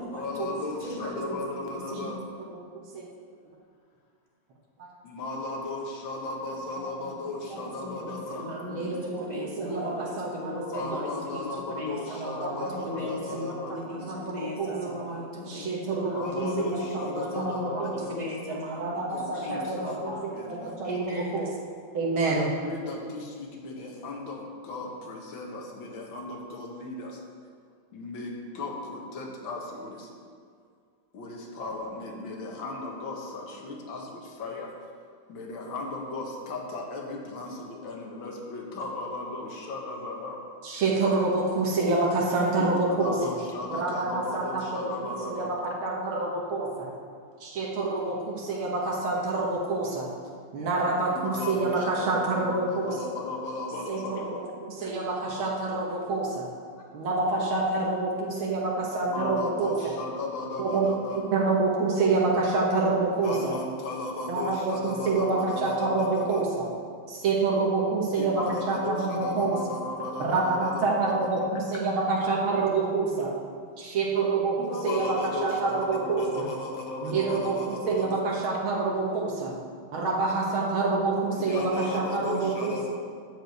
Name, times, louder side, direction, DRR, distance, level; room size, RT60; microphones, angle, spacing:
voice 1, 0.1-2.2 5.0-8.5 10.7-13.8 16.1-18.2 19.1-20.8 22.3-27.2 27.9-30.1 31.1-34.7 35.3-40.4 42.6-45.5 51.1-54.4 59.1-61.2 63.2-66.4 68.2-71.6 74.6-78.2 81.4-82.9, left 2 dB, 75° left, 0 dB, 2.2 m, -36 dB
voice 2, 0.8-1.4 1.6-2.2 7.6-21.5, equal, 20° right, -5 dB, 2.2 m, -36 dB
voice 3, 2.5-3.0 7.5-7.6 8.7-11.1 12.4-12.8 13.3-13.5 14.1-15.0 15.5-16.9 17.2-18.0 18.8-20.9 21.2-21.5 21.9-22.5 40.6-43.3 43.7-44.9 45.2-45.5 45.8-46.9 47.4-50.1 50.5-52.9 53.9-56.5 56.9-59.7 60.6-60.9 61.3-63.6 64.3-66.7 67.1-69.6 70.2-73.3 73.8-76.5 77.0-79.5 79.9-82.9, right 3 dB, 90° right, -4 dB, 2.2 m, -27 dB
11.5 x 5.1 x 7.9 m, 2.1 s
omnidirectional pair, 2.2 m